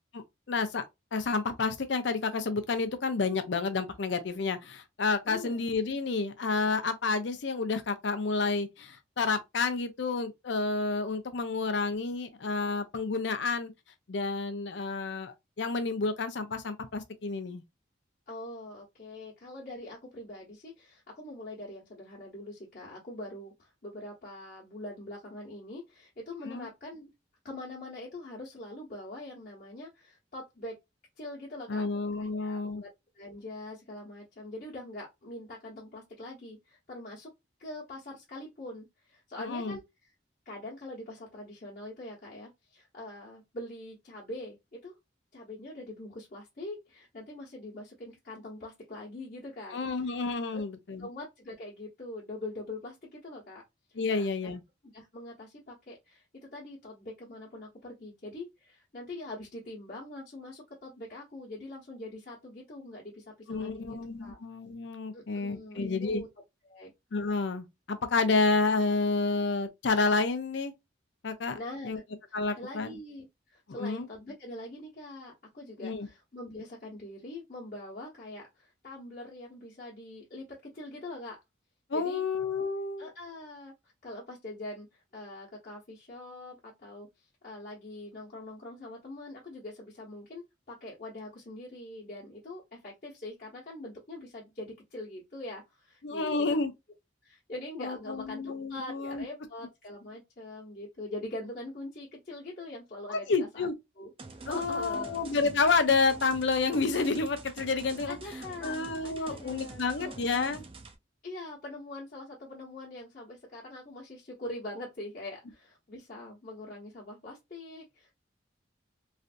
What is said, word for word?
Mmm, nah sa eee, sampah plastik yang tadi Kakak sebutkan itu kan banyak banget dampak negatifnya. Kakak Mhm. sendiri nih, eee, apa aja sih yang udah Kakak mulai terapkan gitu, eee, untuk mengurangi, eee, penggunaan dan, eee, yang menimbulkan sampah-sampah plastik ini nih? Oh, oke. Kalau dari aku pribadi sih, aku memulai dari yang sederhana dulu sih, Kak. Aku baru beberapa bulan belakangan ini, itu Mhm. menerapkan ke mana-mana itu harus selalu bawa yang namanya tote bag kecil gitu loh, Kak. Kayak Oh. buat belanja segala macam. Jadi udah nggak minta kantong plastik lagi, termasuk ke pasar sekalipun. Soalnya kan Mhm. kadang kalau di pasar tradisional itu ya, Kak, ya, eee, beli cabe, itu cabenya udah dibungkus plastik, nanti masih dimasukin ke kantong plastik lagi gitu kan. Mmm, mhm Terus mhm, betul. tomat juga kayak gitu, double-double plastik gitu loh, Kak. Iya Nah, iya iya. sekarang aku udah mengatasi pakai itu tadi, tote bag ke mana pun aku pergi. Jadi nanti habis ditimbang langsung masuk ke tote bag aku, jadi langsung jadi satu gitu, nggak dipisah-pisah lagi gitu, Kak. Mmm, oke oke. Mhm, itu Jadi tote bag. heeh, apakah ada, eee, cara lain nih Kakak, Nah, yang udah Kakak ada lagi. lakukan? Selain Mhm. tote bag ada lagi nih, Kak. Aku juga Mmm. membiasakan diri membawa kayak tumbler yang bisa dilipat kecil gitu loh, Kak. Jadi Oh. heeh, kalau pas jajan, eee, ke coffee shop atau, eee, lagi nongkrong-nongkrong sama temen, aku juga sebisa mungkin pakai wadah aku sendiri dan itu efektif sih karena kan bentuknya bisa jadi kecil gitu ya, dilipat Mhm. kecil. Jadi nggak nggak makan tempat, nggak Oh. repot, segala macem gitu. Jadi gantungan kunci kecil gitu yang selalu Oh ada di tas gitu? aku. Heeh. Oh, baru tahu ada tumbler yang bisa dilipat kecil jadi gantungan. Ada, Kak, ada Oh, ada. unik banget Itu ya. iya, penemuan salah satu penemuan yang sampai sekarang aku masih syukuri banget sih, kayak bisa mengurangi sampah plastik,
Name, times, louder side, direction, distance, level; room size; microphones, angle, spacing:
voice 1, 0.1-0.8 1.1-13.7 14.1-17.6 26.5-26.7 31.7-32.8 39.4-39.8 49.7-51.1 54.0-54.6 63.5-66.2 67.1-70.7 71.2-71.6 71.8-72.0 72.3-73.0 73.7-74.1 75.8-76.1 81.9-83.1 96.0-96.7 97.8-99.2 103.1-103.7 104.5-108.2 108.6-110.6, left 4 dB, 70° left, 0.6 m, -30 dB
voice 2, 5.2-5.6 18.3-27.1 27.4-30.8 31.2-31.9 32.2-32.9 33.1-37.3 37.6-40.1 40.4-44.9 45.3-50.2 50.5-50.6 51.0-53.6 54.1-54.3 54.8-64.4 65.1-66.3 66.6-66.9 71.5-72.0 72.3-81.4 81.9-82.2 83.0-83.7 84.0-96.4 97.2-103.7 104.0-104.1 104.5-105.2 108.1-108.8 109.0-110.2 111.2-118.2, left 2 dB, 45° left, 1.1 m, -43 dB
sound 1, 104.2-111.0, right 3 dB, 30° right, 0.5 m, -45 dB
3.2 x 2.6 x 2.5 m
head